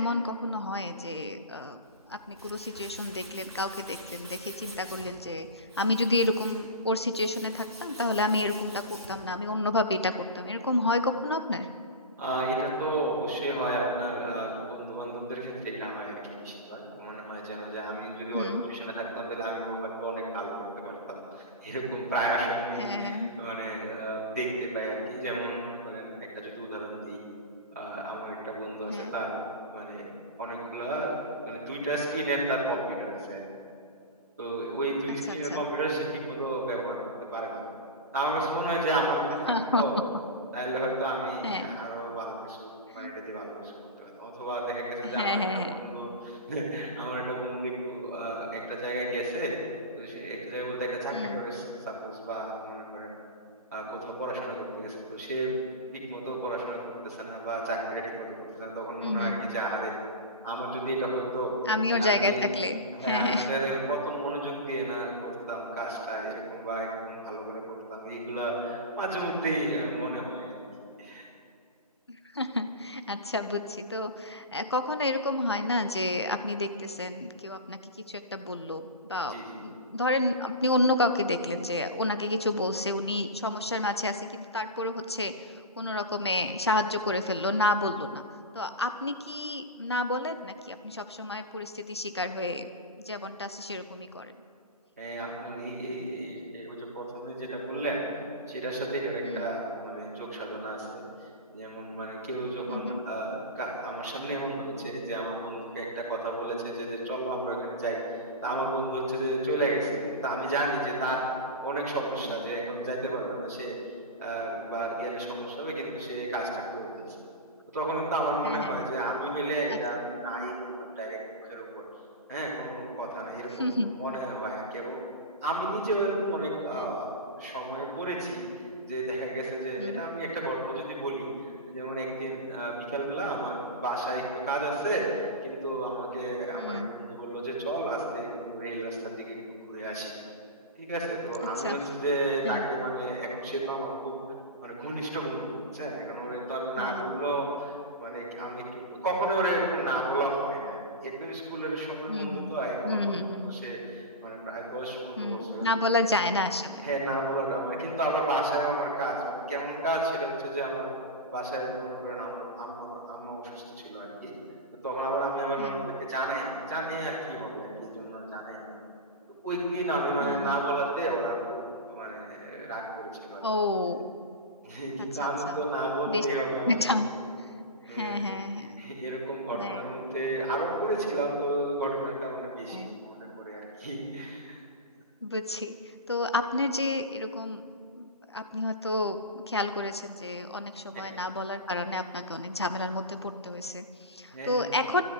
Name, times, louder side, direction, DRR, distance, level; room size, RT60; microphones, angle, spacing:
voice 1, 0.0-1.8 2.1-11.7 18.3-18.7 22.8-23.3 28.9-29.1 35.3-35.6 39.5-39.9 41.4-41.8 42.9-43.1 45.0-45.8 51.1-51.4 59.0-59.4 61.7-63.5 72.1-77.8 78.1-78.8 79.1-85.3 85.8-88.2 88.5-92.7 93.0-94.3 99.2-99.6 102.7-103.0 112.2-112.5 118.4-118.8 119.7-119.8 123.5-123.9 126.7-126.9 129.8-130.0 136.5-136.9 141.6-141.8 142.4-142.6 146.8-147.1 152.1-152.5 152.8-153.6 155.2-156.9 165.6-165.9 170.2-170.6 173.4-174.1 175.2-175.6 176.1-176.3 176.7-177.1 177.9-178.8 179.5-179.8 182.7-183.0 185.2-185.7 186.1-187.6 187.9-195.0, left 2 dB, 40° left, 9 dB, 0.7 m, -30 dB
Tools, 1.8-9.3, right 1 dB, 40° right, 4.2 m, -47 dB
voice 2, 12.2-27.2 27.7-29.4 29.7-30.1 30.4-31.2 31.4-33.4 34.4-37.0 37.3-37.6 38.1-40.0 40.5-43.7 44.0-49.5 50.0-53.1 53.7-55.6 55.9-59.9 60.4-61.5 61.9-62.5 62.9-71.3 79.3-79.4 95.0-98.0 98.5-101.0 101.5-111.2 111.6-113.8 114.2-117.2 117.7-121.8 122.3-125.0 125.4-127.1 127.4-128.4 128.8-139.4 139.7-140.1 140.8-144.1 144.6-147.7 148.0-155.8 156.8-160.9 161.3-164.3 164.8-168.7 169.4-173.4 174.6-177.0 177.8-178.3 178.8-184.6 190.9-191.2 194.3-194.8, right 1 dB, 25° right, -10 dB, 3.7 m, -32 dB
23.5 x 13.5 x 4.0 m, 2.4 s
figure-of-eight pair, 180°, 20 cm